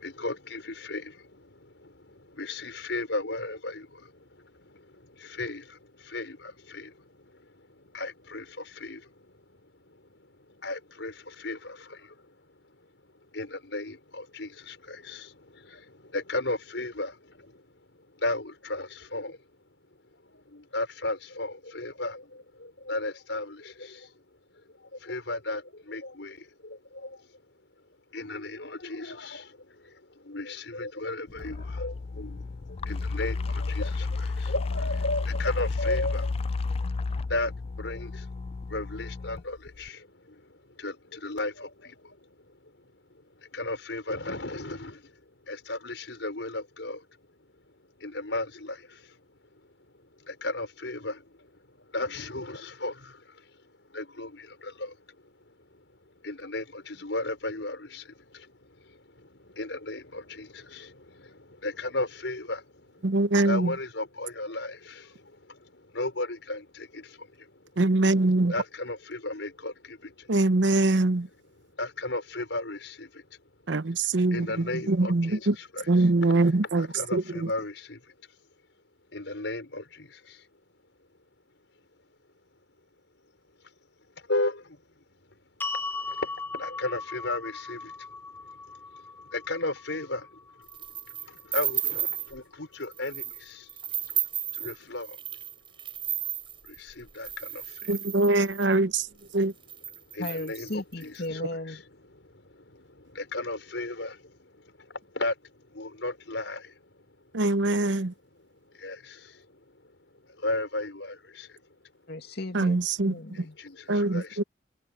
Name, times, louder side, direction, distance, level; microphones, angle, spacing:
voice 1, 0.0-1.0 2.4-3.9 5.4-5.6 6.1-6.4 6.7-6.8 7.9-8.4 8.8-9.0 10.6-11.1 11.4-11.8 13.3-15.2 16.1-17.1 18.2-19.3 20.7-22.2 22.9-23.6 25.1-25.6 25.9-26.3 28.1-29.4 30.3-32.4 32.9-34.1 34.5-36.3 37.3-37.5 37.8-38.1 38.7-39.9 40.8-41.7 43.5-44.9 45.5-47.0 48.0-48.8 50.4-51.1 51.9-52.9 53.9-54.3 54.8-54.9 56.2-58.0 59.6-60.5 60.7-60.8 61.6-62.6 63.5-64.8 66.0-66.9 68.5-69.7 71.8-73.1 74.3-75.4 75.8-75.9 76.8-78.0 79.1-79.8 84.3-84.6 86.5-87.8 89.3-90.2 91.5-93.2 94.6-95.1 97.0-97.3 100.2-101.4 103.3-104.1 105.2-105.3 105.8-106.6 108.8-109.0 110.4-111.1 113.6-113.8 114.1-114.3, left 2 dB, 85° left, 5.3 m, -33 dB
sound 1, 31.3-39.9, left 3 dB, 35° left, 0.4 m, -32 dB
voice 2, 63.0-63.7 67.8-68.5 70.3-71.3 73.7-74.5 74.9-75.5 75.9-77.5 97.9-99.1 99.3-99.5 107.3-108.1 112.5-113.1 113.9-114.4, right 2 dB, 85° right, 0.9 m, -23 dB
sound 2, 85.6-91.8, left 3 dB, 10° left, 2.7 m, -39 dB
sound 3, 90.7-92.4 92.8-93.4 93.7-98.7 99.3-99.4 99.6-101.2, right 12 dB, 30° right, 4.9 m, -33 dB
voice 3, 100.2-101.8 112.1-113.6, left 2 dB, 60° left, 2.5 m, -36 dB
head